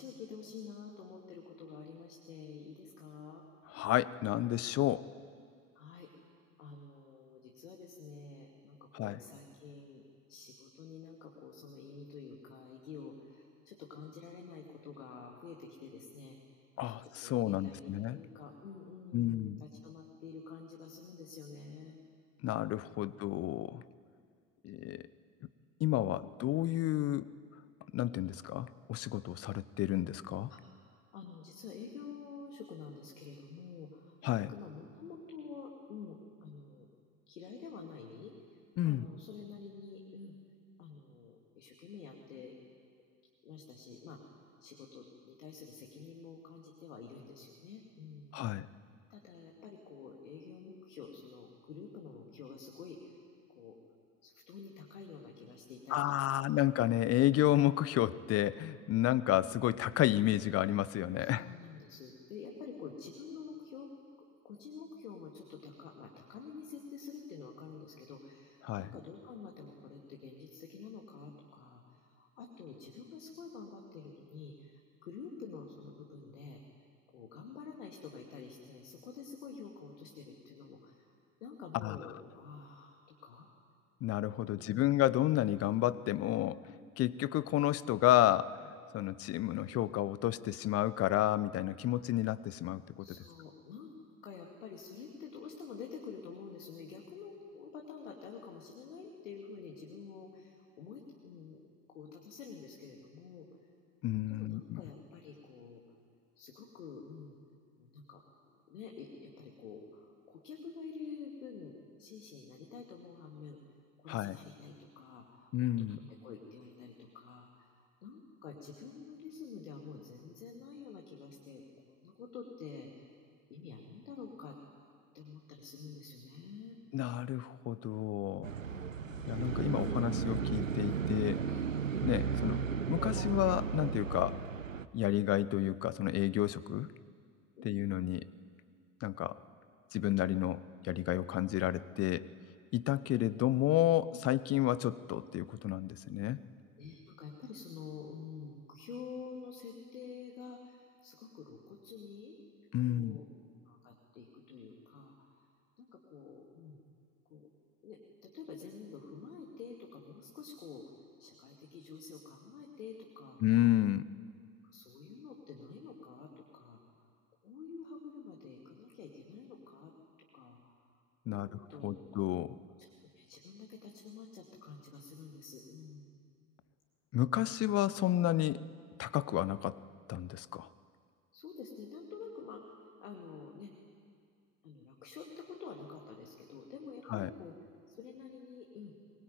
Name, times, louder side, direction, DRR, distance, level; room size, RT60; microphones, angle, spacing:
voice 1, 0.0-3.4 5.7-6.1 6.6-10.0 10.3-16.6 16.9-17.0 17.2-22.0 22.9-23.5 26.2-26.4 30.5-30.6 31.1-34.2 34.5-36.9 37.3-38.6 38.8-40.4 40.8-42.5 43.4-48.5 49.1-53.2 53.6-53.8 54.2-56.6 61.2-63.9 64.4-76.6 77.1-81.1 81.4-83.5 84.4-85.0 86.7-86.8 93.0-93.9 94.2-103.5 104.3-105.8 106.4-107.4 107.8-108.2 108.7-113.6 114.0-115.9 116.2-123.1 123.5-124.6 125.1-126.8 128.7-129.7 131.4-131.7 137.6-137.9 144.1-144.2 146.8-152.4 152.9-153.3 153.7-155.5 155.8-156.8 157.3-157.5 157.8-160.8 161.2-163.4 164.6-167.1 167.4-169.9 170.3-172.1 172.8-172.9 173.1-176.2 181.3-182.7 183.0-183.7 184.6-187.6 187.9-188.9, left 5 dB, 70° left, 1 dB, 2.6 m, -49 dB
voice 2, 3.7-5.1 9.0-9.2 16.8-18.2 19.1-19.6 22.4-23.8 24.6-25.0 25.8-27.3 27.9-30.5 34.2-34.5 38.8-39.1 48.3-48.7 55.9-61.5 68.6-68.9 81.8-82.0 84.0-86.6 87.0-93.0 104.0-104.8 114.1-114.4 115.5-116.0 126.9-128.5 129.3-131.4 132.0-132.6 132.9-134.4 134.9-136.9 137.6-138.2 139.0-139.4 139.9-142.2 142.7-146.4 152.7-153.2 163.4-164.1 171.3-171.5 171.8-172.5 177.1-178.6 179.0-179.8 180.1-180.7 187.1-187.3, left 14 dB, 40° left, 18 dB, 0.9 m, -31 dB
sound 1, 128.4-134.9, right 6 dB, 85° right, 0.8 m, -34 dB
23.0 x 22.0 x 9.4 m, 2.1 s
figure-of-eight pair, 65°, 38 cm